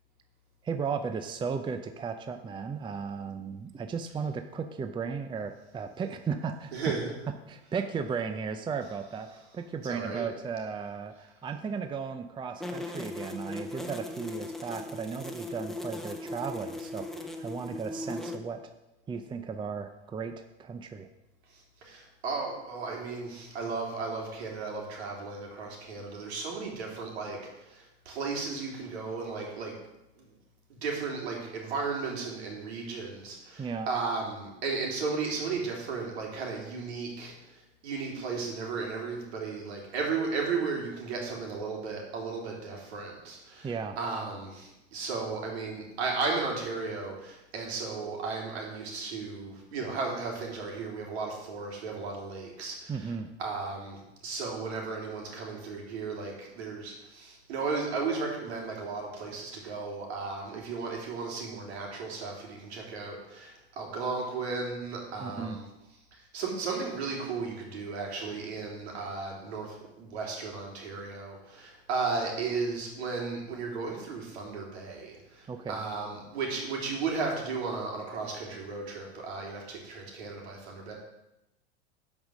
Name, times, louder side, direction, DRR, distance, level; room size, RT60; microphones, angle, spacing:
voice 1, 0.6-7.0 7.5-18.6 19.1-21.1 33.6-33.9 43.6-44.0 52.9-53.3 65.2-65.6 75.5-75.8, right 5 dB, 15° right, 8 dB, 0.6 m, -35 dB
voice 2, 6.7-7.1 9.9-10.3 21.5-29.8 30.2-30.3 30.7-53.1 53.4-65.7 66.1-80.9, right 4 dB, 70° right, 0 dB, 3.4 m, -35 dB
sound 1, 12.6-18.4, left 2 dB, ahead, 1.0 m, -38 dB
11.5 x 5.4 x 6.3 m, 0.95 s
hypercardioid pair, 105°, 33 cm